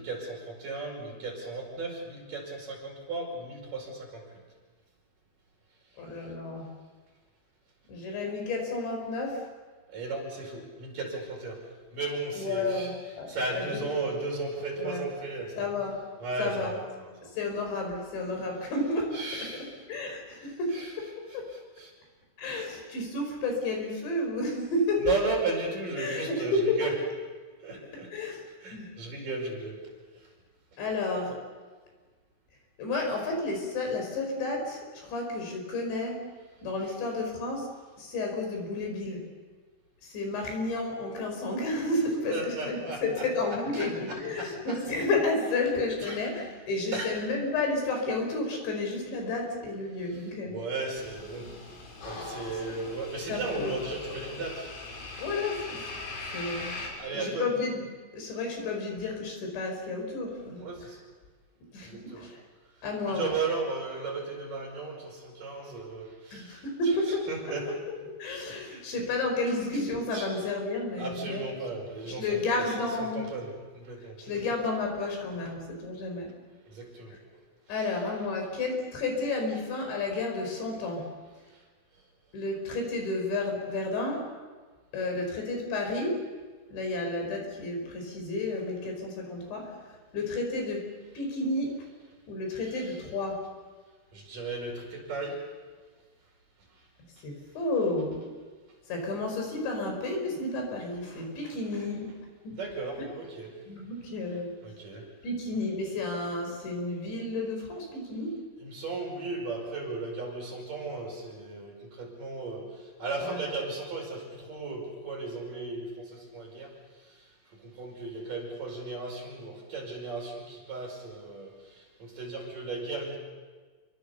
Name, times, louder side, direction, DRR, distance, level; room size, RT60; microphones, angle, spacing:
voice 1, 0.0-4.2 9.9-11.6 11.9-12.9 13.3-15.7 16.2-17.3 19.1-19.7 20.7-20.9 21.8-21.9 22.6-22.7 25.0-26.9 27.6-28.1 28.6-29.8 42.3-44.8 46.0-46.2 46.9-47.1 50.4-51.5 52.0-54.7 57.0-57.5 60.6-61.0 61.9-62.3 63.1-66.6 67.3-67.8 68.7-68.8 70.1-70.3 71.0-74.2 76.7-77.2 92.6-93.0 94.1-95.4 102.5-103.5 104.6-105.0 108.6-112.6 113.0-116.7 117.6-121.5 122.0-123.2, right 3 dB, 45° right, 0 dB, 6.6 m, -35 dB
voice 2, 6.0-6.7 7.9-9.4 12.3-13.8 14.8-15.0 15.6-16.0 16.4-16.7 17.3-19.2 19.9-21.1 21.3-21.4 22.4-25.1 26.0-26.8 28.1-28.4 28.7-28.9 30.8-31.4 32.8-36.2 36.6-37.7 38.0-39.3 40.0-50.6 51.4-51.5 53.3-53.8 55.2-55.8 56.3-56.7 57.1-57.8 58.1-60.7 61.7-62.4 62.8-63.3 66.3-67.8 68.2-71.4 72.1-73.3 74.2-76.3 77.7-81.0 82.3-84.3 84.9-86.2 86.7-89.7 90.1-90.9 91.2-91.9 92.3-93.4 97.2-98.2 98.9-102.1 102.5-102.6 103.7-104.5 105.2-108.4 113.2-113.4, left 2 dB, 60° left, 3 dB, 7.3 m, -31 dB
sound 1, 51.0-56.9, left 3 dB, 80° left, 8.0 m, -40 dB
28.0 x 24.5 x 7.0 m, 1.4 s
omnidirectional pair, 5.8 m